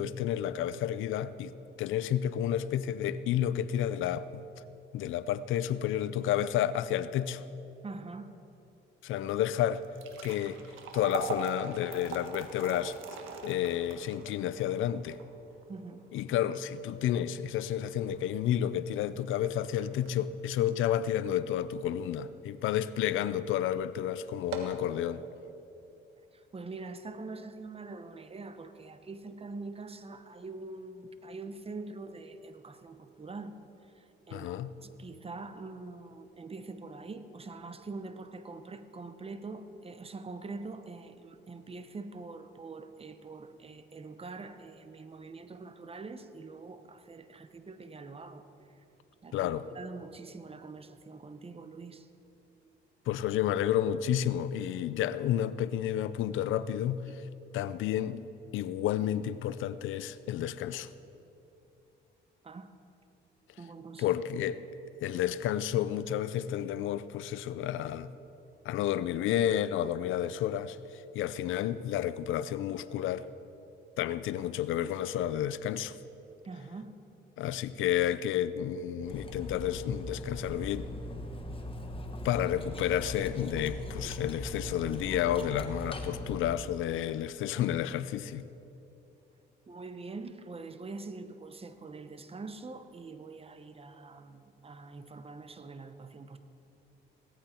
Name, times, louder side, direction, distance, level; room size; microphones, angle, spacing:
voice 1, 0.0-1.5 1.8-4.4 4.9-7.4 9.0-9.8 10.2-10.6 10.9-13.0 13.4-15.2 16.1-25.2 34.3-34.7 49.3-49.6 53.1-57.0 57.5-58.3 58.5-60.9 64.0-64.6 65.0-68.1 68.6-73.3 74.0-76.0 77.4-80.9 82.2-88.5, left 11 dB, 85° left, 0.5 m, -31 dB
voice 2, 7.8-8.4 15.7-16.0 26.3-34.5 34.8-48.4 48.7-48.8 49.2-49.5 49.7-52.1 57.1-57.2 62.4-62.7 63.6-64.2 76.4-76.9 89.7-96.4, right 3 dB, 30° right, 1.0 m, -44 dB
sound 1, 9.8-22.0 22.5-22.6 23.3-23.5 23.8-23.9 24.3-24.9, right 5 dB, 90° right, 1.5 m, -43 dB
Cutlery silverware, 79.0-86.7, left 1 dB, 25° left, 1.5 m, -40 dB
17.5 x 14.0 x 4.4 m
cardioid pair, 90°, 20 cm